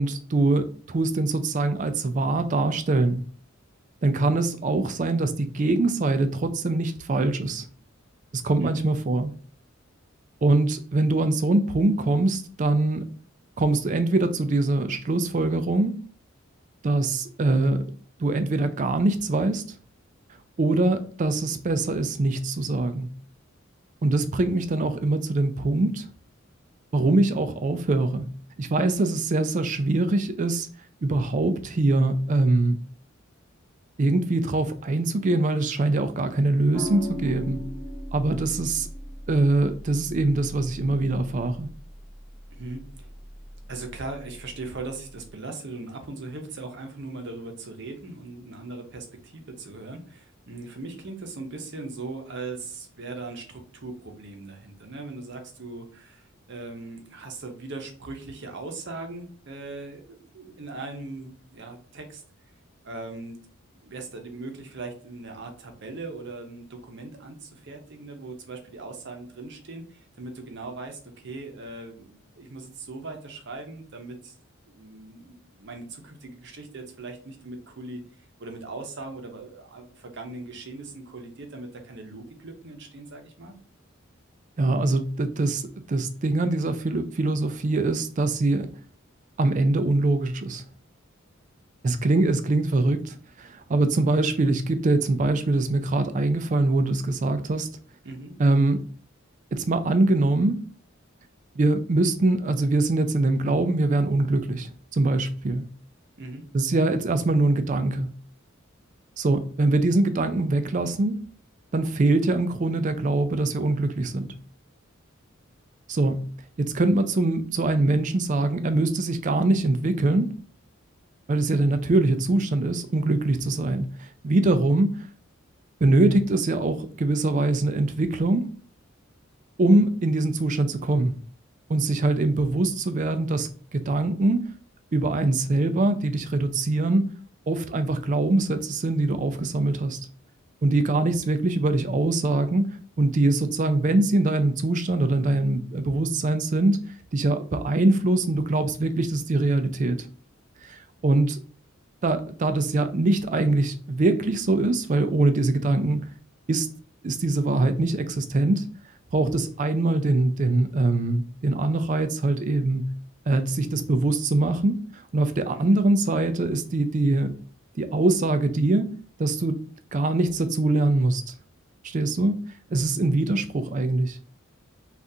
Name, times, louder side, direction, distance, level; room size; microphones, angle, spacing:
voice 1, 0.0-3.2 4.0-7.6 8.3-9.3 10.4-13.1 13.6-15.9 16.8-17.8 18.2-19.6 20.6-23.1 24.0-26.1 26.9-28.3 28.6-30.7 31.0-32.8 34.0-37.6 38.1-38.9 39.3-41.7 84.6-88.7 89.4-90.6 91.8-97.7 98.4-98.8 99.5-100.6 101.6-105.6 106.5-108.1 109.2-111.2 111.7-114.3 115.9-116.3 116.6-120.3 121.3-125.1 125.8-128.5 129.6-131.1 131.7-134.5 134.9-137.1 137.5-140.0 140.6-142.7 143.0-146.8 147.1-150.1 150.6-151.4 152.0-156.0 156.5-156.7 157.0-158.6 159.1-162.9 163.3-164.8 165.1-167.3 167.8-168.9 169.2-169.6 169.9-171.2 171.8-172.4 172.7-174.2, right 2 dB, 35° right, 0.4 m, -23 dB
sound 1, 36.7-45.3, equal, 10° right, 0.7 m, -39 dB
voice 2, 42.5-43.1 43.7-62.2 62.8-63.4 63.8-74.4 74.7-83.5 98.0-98.3 106.2-106.4 165.5-165.8, right 3 dB, 60° right, 0.8 m, -39 dB
3.6 x 2.4 x 2.7 m
head